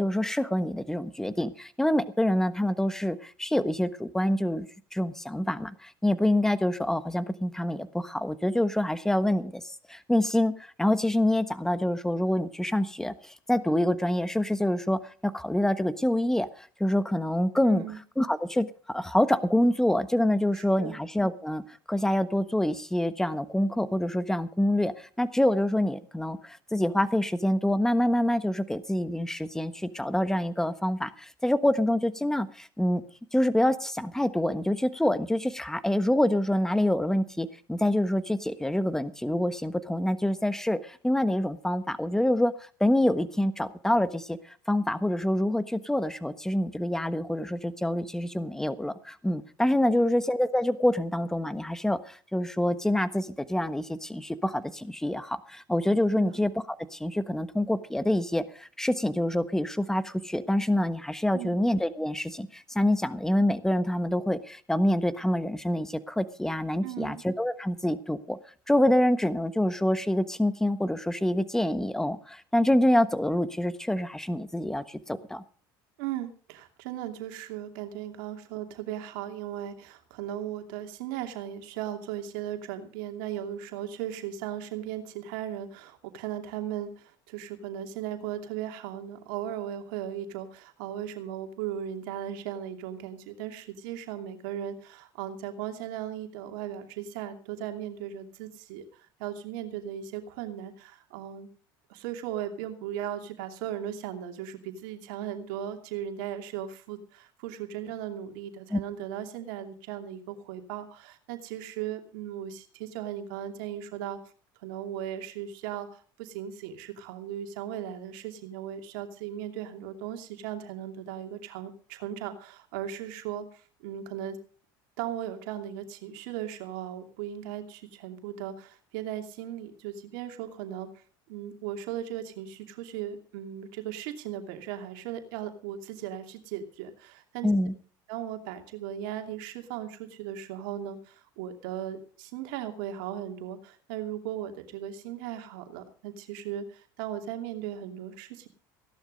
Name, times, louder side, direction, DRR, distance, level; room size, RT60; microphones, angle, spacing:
voice 1, 0.0-4.6 4.9-17.8 18.2-33.0 33.3-44.4 44.7-68.4 68.7-75.4 108.7-108.8 137.4-137.7, left 1 dB, 5° left, 13 dB, 1.3 m, -26 dB
voice 2, 17.7-18.0 20.5-21.0 49.9-50.2 56.1-56.4 61.3-61.6 66.8-67.2 76.0-101.5 101.9-114.2 114.6-124.4 125.0-137.5 138.1-148.5, right 10 dB, 75° right, 5 dB, 2.6 m, -37 dB
16.5 x 11.5 x 5.2 m, 0.42 s
hypercardioid pair, 90°, 11 cm